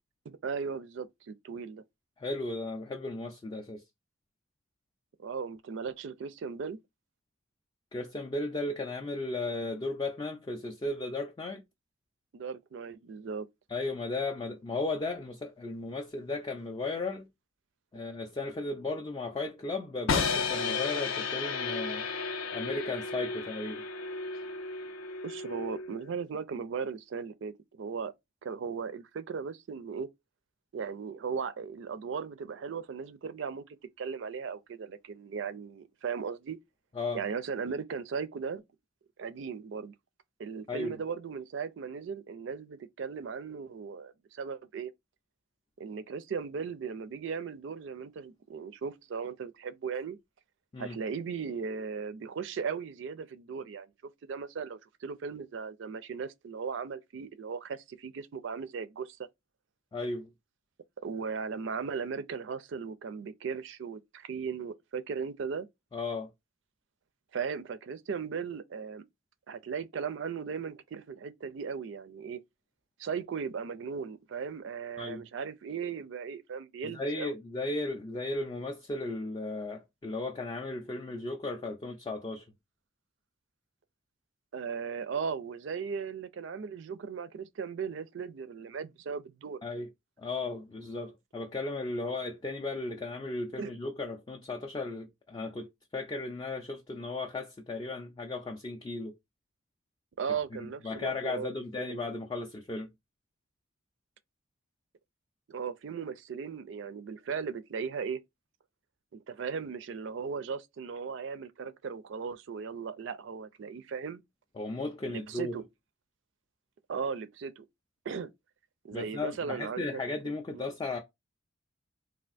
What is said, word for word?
ايوه بالظبط الطويل ده. حلو ده، انا بحب الممثل ده اساسا. اه انت مالكش في كريستيان بيل؟ كريستيان بيل ده اللي كان عامل آه، دور باتمان في سلسلة ذا دارك نايت. دارك نايت بالظبط. ايوه، ما ده ما ده- ما هو ده المس- الممثل ده كان فايرال السنة اللي فاتت برضه مع فايت كلاب، بس كان فايرال في فيلم امريكان سايكو تقريبا. بص هو مش حاجه اسمها كان فايرال السنه اللي فاتت، هو كان هو الفكره بس ان ايه، يعني هو الادوار بتبقى حلوه فالناس بترجع ممكن تتكلم عليها او كده، لكن يعني فاهم قصدي. اه. يعني مثلا امريكان سايكو ده قديم برضو، الفيلم ايوه. ده برضو من ساعه ما نزل الناس بتتكلم عنه. بسبب ايه؟ ان كريستيان بيل بي- لما بيجي يعمل دور زي ما انت يعني شفت، طالما انت بتحبه يعني امم. هتلاقيه بي بيخش قوي زياده في الدور. يعني شفت ده مثلا لو شفت له فيلم ذا ذا ماشينيست اللي هو عمل فيه، اللي هو خس فيه جسمه بقى عامل زي الجثه. ايوه. ولما عمل امريكان هاسل وكان بكرش وتخين، فاكر انت ده؟ اه. فاهم. فكريستيان بيل آه، هتلاقي الكلام عنه دايما كتير في الحته دي قوي. يعني ايه؟ سايكو يبقى مجنون، فاهم؟ آه ايوه. مش عارف ايه يبقى ايه، فاهم؟ بيلبس زي قوي. زي زي الممثل ال- اللي هو كان عامل فيلم الجوكر في ألفين وتسعتاشر. اه آه، وزي اللي كان عامل الجوكر مع كريستيان بيل، هيث ليدجر اللي مات بسبب الدور. ايوه. اه بالظبط، انا بتكلم اللي هو التاني بقى اللي كان عامل فيلم الجوكر ألفين وتسعتاشر. انا كنت فاكر ان انا شفت ان هو خس تقريبا حاجه و50 كيلو في اه كان الفيلم، بعد نفسه كده برضه رجع اه زادهم تاني بالظبط. بعد ما خلص الفيلم. اه في ممثلين يعني بالفعل بتلاقيها ايه، انت فاهم؟ مش اللي هو جاست ان هو هيعمل كاركتر وخلاص ويلا، لا هو تلاقيه فاهم هو متقن الدور. لبسته. اه لبسته. بس زي انا مثلا بحس ان عندك. الحاجات دي ممكن تأثر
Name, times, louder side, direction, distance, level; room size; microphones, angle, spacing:
voice 1, 0.3-1.8 5.2-6.8 12.3-13.5 25.2-28.1 28.4-30.1 30.7-33.6 34.0-36.6 37.1-38.6 39.2-39.9 40.4-44.9 45.8-50.2 50.8-53.9 54.2-59.2 61.0-65.7 67.3-69.0 69.5-72.4 73.0-77.4 84.5-89.6 93.6-93.7 100.2-101.5 101.8-102.2 105.5-108.2 109.1-114.2 115.1-115.6 116.9-117.6 118.1-118.3 118.8-120.7, right 6 dB, 65° right, 0.4 m, -37 dB
voice 2, 2.2-3.8 7.9-11.6 13.7-17.3 17.9-22.1 22.5-23.8 37.0-37.2 40.7-41.0 50.7-51.0 59.9-60.3 65.9-66.3 75.0-75.3 76.8-82.5 89.6-89.9 90.2-99.1 100.8-102.9 114.6-115.5 118.9-121.0, left 2 dB, 20° left, 0.3 m, -35 dB
sound 1, 20.1-26.1, left 4 dB, 90° left, 0.5 m, -33 dB
3.3 x 2.4 x 2.5 m
head